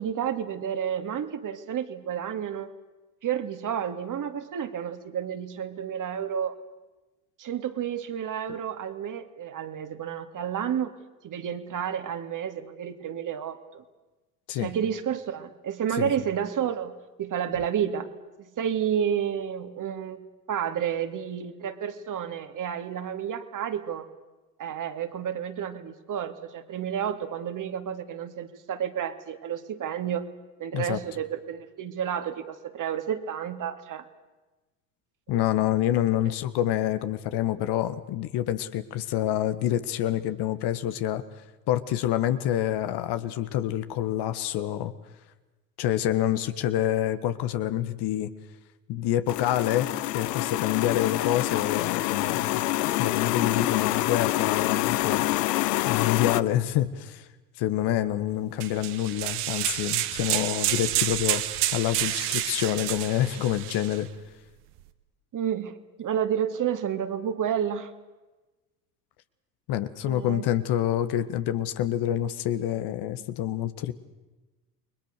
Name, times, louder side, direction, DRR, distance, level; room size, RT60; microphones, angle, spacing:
voice 1, 0.0-2.7 3.2-6.5 7.4-10.9 11.2-13.8 14.6-18.1 18.4-24.1 24.6-30.2 30.6-34.1 65.3-67.9 70.1-70.5, right 9 dB, 40° right, 8 dB, 2.5 m, -31 dB
voice 2, 35.3-41.2 41.7-44.9 45.8-48.3 48.9-52.6 53.0-55.2 55.8-57.3 57.6-61.4 61.7-64.1 69.7-73.9, left 12 dB, 55° left, 11 dB, 1.7 m, -27 dB
sound 1, 49.3-56.4, left 17 dB, 70° left, 1.0 m, -26 dB
sound 2, 58.6-64.0, right 14 dB, 60° right, 2.0 m, -29 dB
29.5 x 22.0 x 6.8 m, 1.1 s
hypercardioid pair, 75°, 48 cm